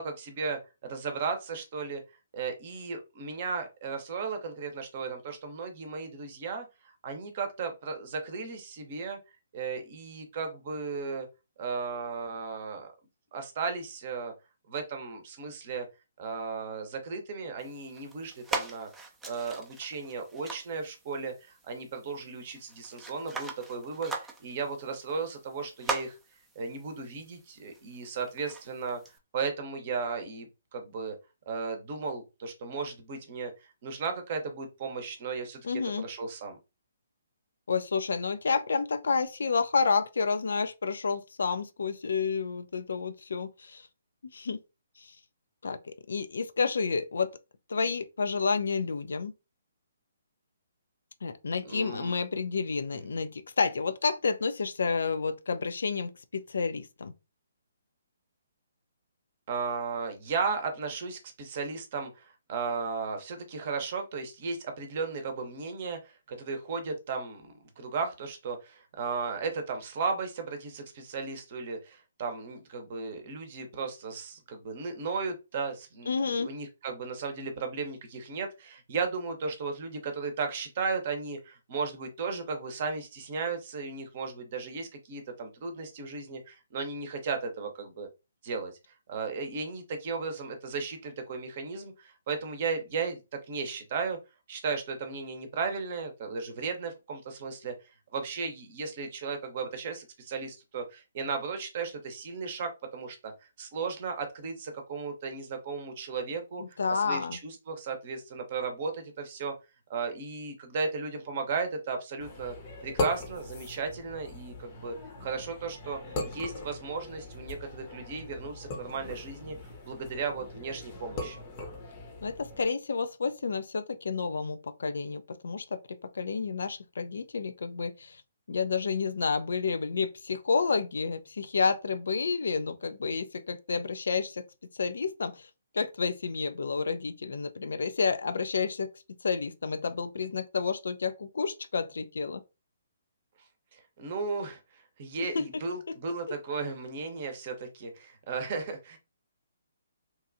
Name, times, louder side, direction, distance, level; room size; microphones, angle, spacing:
voice 1, 0.0-2.0 2.3-9.2 9.5-11.3 11.6-12.9 13.3-14.3 14.7-15.9 16.2-18.9 19.3-26.2 26.6-29.0 29.3-31.1 31.5-33.5 33.8-36.6 51.6-52.1 53.1-53.2 59.5-88.1 88.4-88.7 89.1-94.2 94.5-109.5 109.9-112.6 112.8-114.9 115.2-119.6 119.8-121.4 143.7-149.0, right 4 dB, 45° right, 0.7 m, -35 dB
sound 1, 17.6-29.2, right 3 dB, 5° right, 0.4 m, -41 dB
voice 2, 35.6-36.1 37.7-43.9 44.3-44.6 45.0-45.2 45.6-47.3 47.7-49.3 51.2-57.1 76.1-76.5 106.6-107.4 122.2-125.8 126.1-128.2 128.5-134.4 134.8-138.9 139.2-142.4 145.2-145.4, left 5 dB, 65° left, 0.3 m, -30 dB
sound 2, 112.2-122.7, left 2 dB, 35° left, 0.7 m, -39 dB
2.9 x 2.2 x 2.5 m
figure-of-eight pair, 135°, 0 cm